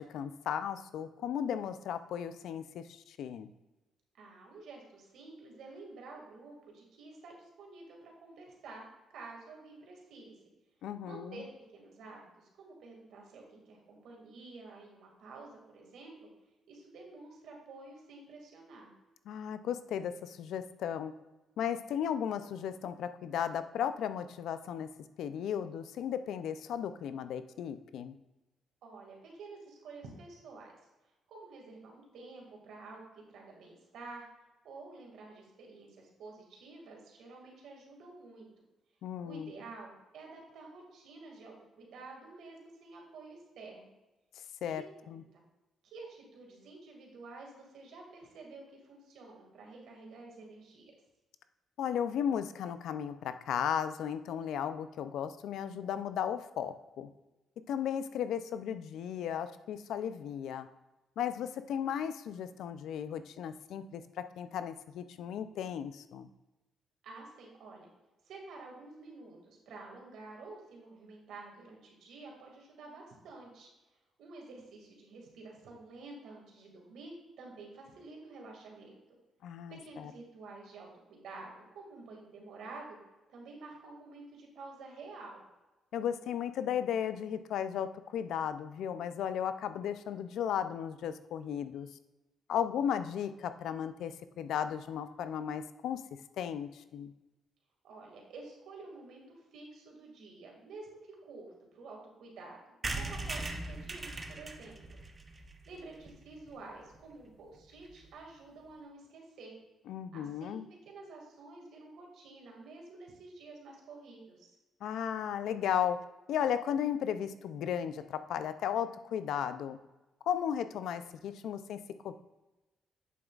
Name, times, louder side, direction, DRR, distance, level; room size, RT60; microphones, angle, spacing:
voice 1, 0.0-3.5 10.8-11.4 19.3-21.1 21.6-24.9 25.2-28.1 39.0-39.5 44.6-45.2 51.8-57.1 57.7-60.7 61.2-64.0 64.4-66.3 79.4-80.1 85.9-91.9 92.5-96.0 96.4-97.1 109.9-110.7 114.8-116.0 116.3-119.8 120.3-122.1, left 9 dB, 80° left, 11 dB, 0.5 m, -35 dB
voice 2, 4.2-10.4 11.0-16.3 16.7-18.9 28.8-30.7 31.3-34.3 34.6-38.6 39.2-43.9 44.6-45.1 45.8-50.8 67.0-67.9 68.3-73.7 74.2-79.0 79.7-83.0 83.3-85.5 97.8-105.0 105.7-109.6 110.1-114.5, right 3 dB, 75° right, 0 dB, 2.1 m, -50 dB
sound 1, 102.8-106.5 106.9-107.0 107.2-107.3 107.5-107.6 107.8-108.1, right 2 dB, 30° right, 0.9 m, -40 dB
8.4 x 7.0 x 2.4 m, 1.1 s
cardioid pair, 90°, 0 cm